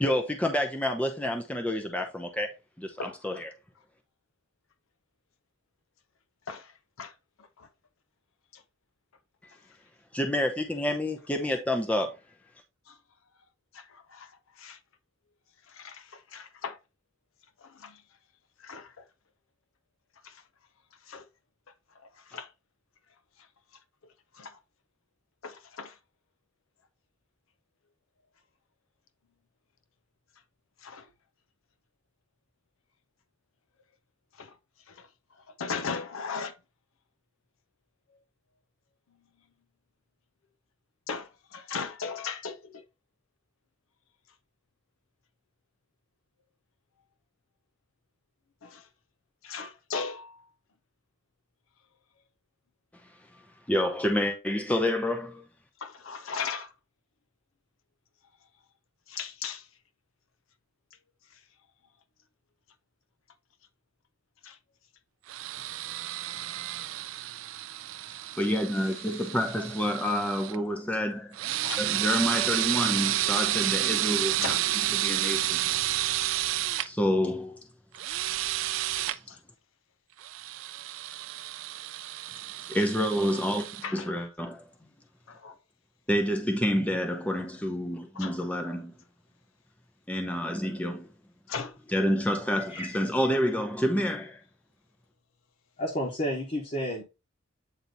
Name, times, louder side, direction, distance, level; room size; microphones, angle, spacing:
voice 1, 0.0-2.5 2.8-3.5 10.1-12.1 53.7-55.4 68.1-71.4 71.8-74.5 75.0-75.7 76.8-77.6 82.7-84.6 86.1-88.9 90.1-91.1 91.9-94.4, equal, 5° left, 0.6 m, -28 dB
voice 2, 3.0-3.4 6.5-7.7 8.5-8.6 12.9-13.0 13.7-14.8 15.7-16.8 17.6-18.0 18.6-19.1 20.2-20.4 21.0-21.3 21.9-22.5 23.4-23.5 24.3-24.6 25.4-26.0 30.8-31.1 34.3-34.6 34.9-36.5 41.1-42.8 48.6-48.9 49.4-50.5 55.8-56.7 59.1-59.7 61.3-61.4 64.4-64.6 68.9-69.3 71.6-71.9 74.4-74.6 79.3-79.4 83.8-84.1 85.3-85.6 88.1-88.4 91.5-91.8, left 5 dB, 75° left, 0.6 m, -38 dB
sound 1, 65.3-70.6 71.3-76.9 77.9-79.2 80.2-83.9, right 14 dB, 75° right, 0.4 m, -31 dB
voice 3, 95.8-97.0, equal, 35° left, 1.2 m, -31 dB
8.2 x 2.9 x 3.9 m
head